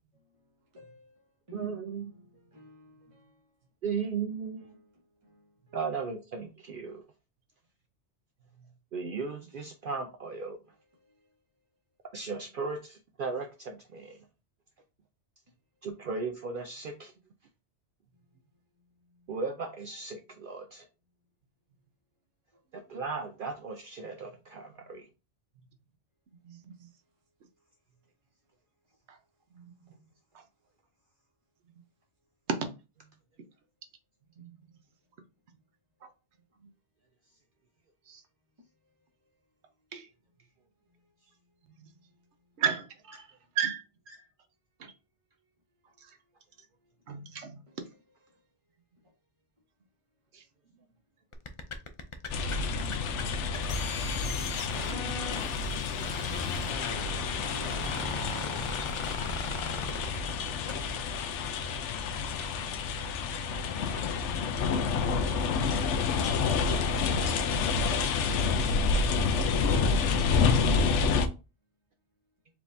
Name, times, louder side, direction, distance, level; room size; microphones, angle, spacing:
voice 1, 0.1-3.6 4.6-5.8 10.9-11.4 18.1-18.4 18.8-19.3 22.5-22.6 29.9-30.0 38.8-39.1 40.9-41.1 41.6-42.6 45.3-45.5 45.8-47.2 47.7-47.8 48.3-48.5 49.0-49.1 50.5-50.7, left 1 dB, 30° right, 1.0 m, -61 dB
voice 2, 1.5-2.1 3.8-4.7 5.7-7.0 8.9-10.6 12.1-14.2 15.8-17.1 19.3-20.9 22.7-25.1 44.1-44.3, right 5 dB, 55° right, 0.7 m, -36 dB
voice 3, 26.4-26.9 29.1-29.2 29.5-30.0 30.3-30.4 33.0-33.1 34.4-34.5 36.0-36.1 38.1-38.2 39.9-40.1 41.8-41.9 42.6-43.3 43.5-43.8 44.8-44.9 46.0-46.2 47.1-47.6 50.3-50.4, right 7 dB, 70° right, 1.1 m, -35 dB
sound 1, 51.3-61.0, left 3 dB, 45° left, 0.4 m, -39 dB
sound 2, 52.3-71.3, left 5 dB, 85° left, 0.9 m, -29 dB
4.6 x 3.5 x 2.6 m
omnidirectional pair, 1.2 m